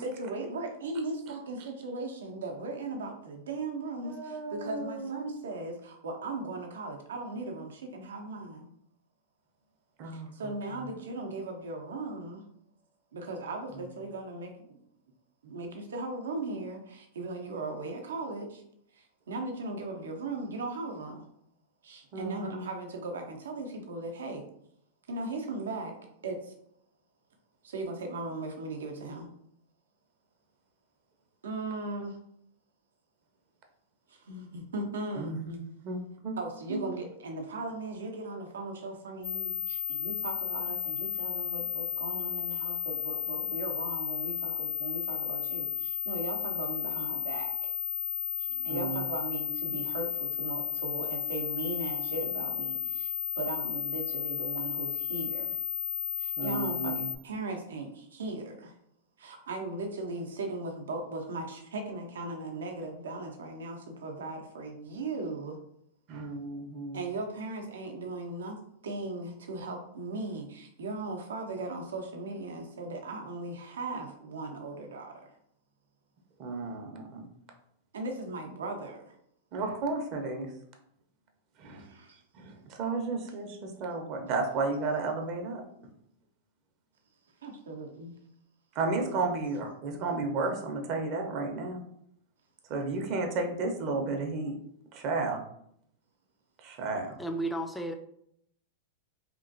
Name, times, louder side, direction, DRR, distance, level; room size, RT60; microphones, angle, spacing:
voice 1, 0.0-8.7 10.1-12.4 13.1-14.8 15.4-18.6 18.9-21.3 21.8-24.4 25.1-25.9 26.2-26.5 27.6-29.3 31.4-32.2 34.1-35.3 36.4-47.7 48.4-55.6 56.2-56.9 57.2-58.7 59.2-65.6 66.9-68.6 68.8-75.2 77.9-79.1 81.8-82.2 87.4-88.2, right 2 dB, 85° right, 3 dB, 0.6 m, -38 dB
voice 2, 4.0-5.3 10.0-10.5 22.1-22.7 35.2-36.4 36.7-36.8 48.5-49.0 56.4-57.1 66.1-67.0 76.4-77.3 79.5-80.5 81.6-81.9 82.3-85.6 88.7-91.8 92.7-94.5 94.9-95.4 96.6-97.2, right 3 dB, 45° right, 3 dB, 0.6 m, -33 dB
sound 1, 39.2-57.2, left 9 dB, 75° left, 0.5 m, -33 dB
voice 3, 97.2-97.9, right 1 dB, 5° left, 5 dB, 0.3 m, -32 dB
2.9 x 2.5 x 2.5 m, 0.72 s
hypercardioid pair, 115°, 0 cm